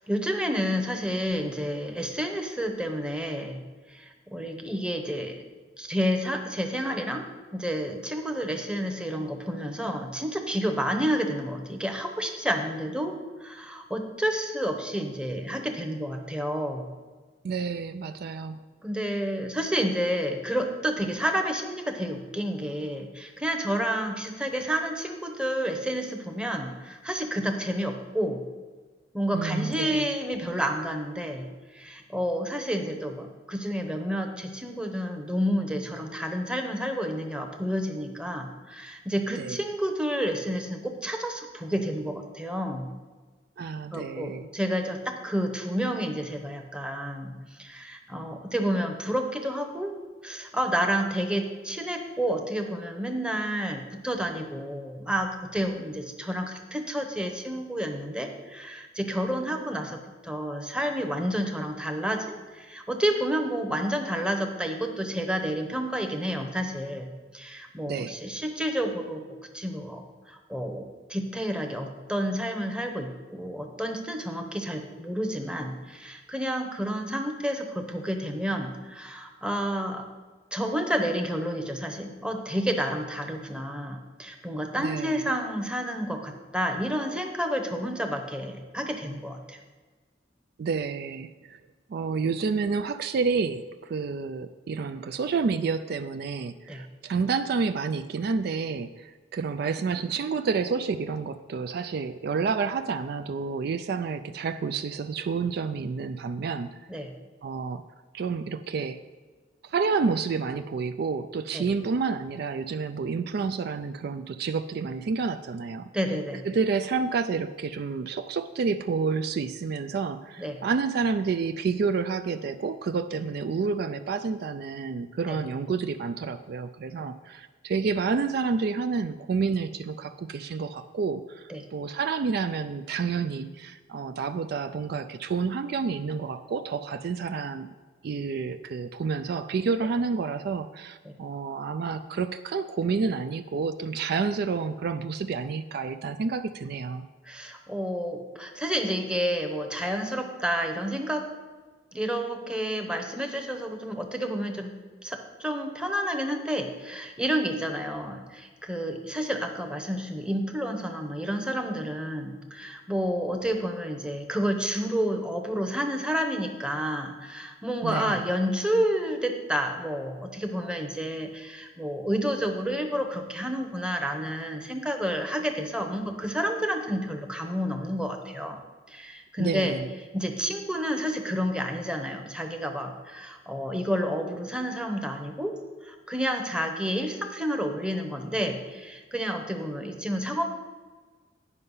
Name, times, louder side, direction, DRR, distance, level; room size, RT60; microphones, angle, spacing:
voice 1, 0.1-5.4 5.8-7.2 7.5-13.1 13.4-16.9 18.8-28.4 29.1-42.9 43.9-49.9 50.2-60.0 60.2-69.2 69.5-70.0 70.3-80.1 80.5-89.6 96.7-96.8 106.9-107.1 111.5-111.7 115.9-116.4 120.4-120.6 125.3-125.4 131.5-131.7 141.0-141.1 147.2-151.2 151.9-154.7 155.0-178.6 178.9-179.8 180.1-185.5 185.8-190.5, equal, 5° right, 3 dB, 0.8 m, -30 dB
voice 2, 17.4-18.6 29.3-30.1 39.4-39.6 43.6-44.5 67.9-68.2 84.7-85.3 90.6-91.6 91.9-106.7 107.4-107.8 108.1-109.0 109.6-115.8 116.4-137.7 138.0-147.1 167.8-168.3 179.4-179.9, right 5 dB, 60° right, 9 dB, 0.3 m, -29 dB
9.6 x 5.5 x 5.5 m, 1.4 s
head